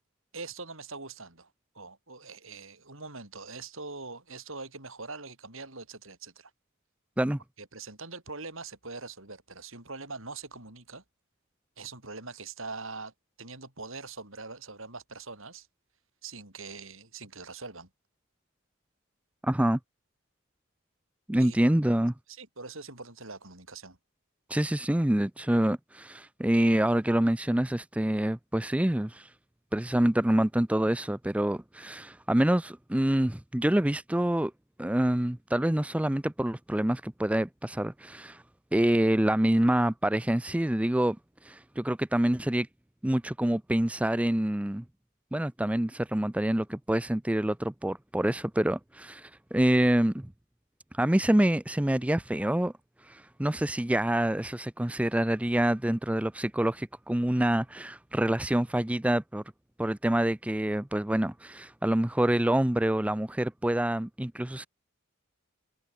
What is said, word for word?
esto no me está gustando. O, o, eh, eh, un momento, esto, esto hay que mejorarlo, hay que cambiarlo, etcétera, etcétera. Claro, Que presentando el problema se puede resolver, pero si un problema no se comunica, es un problema que está teniendo poder sobre, sobre ambas personas sin que, sin que lo resuelvan. ajá, Y entiendo. sí, por eso es importante la comunicación. Sí, sí, sí, de hecho, y ahora que lo mencionas, este, pues sí, es- precisamente remonta en todo eso, pero al menos mm, yo lo he visto, em, tal vez no solamente por los problemas que puede pasar eh, la misma pareja en sí, digo, yo creo que también sería mucho como pensar en, bueno, también se remontaría en lo que puede sentir el otro por, por eso, pero em, a mí se me, se me haría feo. No sé si ya eso se consideraría dentro de lo psicológico como una relación fallida por, por el tema de que, pues bueno, a lo mejor el hombre o la mujer pueda incluso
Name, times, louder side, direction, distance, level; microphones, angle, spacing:
voice 1, 0.3-1.5 1.7-6.5 7.6-11.0 11.8-13.1 13.4-15.7 16.2-17.9 21.4-21.5 22.3-24.0, right 3 dB, 65° right, 6.2 m, -43 dB
voice 2, 19.4-19.8 21.3-22.1 24.5-29.3 29.7-34.5 34.8-38.4 38.7-41.2 41.4-42.7 43.0-44.8 45.3-50.3 50.9-52.7 53.0-59.4 59.8-64.7, right 1 dB, 5° right, 0.4 m, -26 dB
head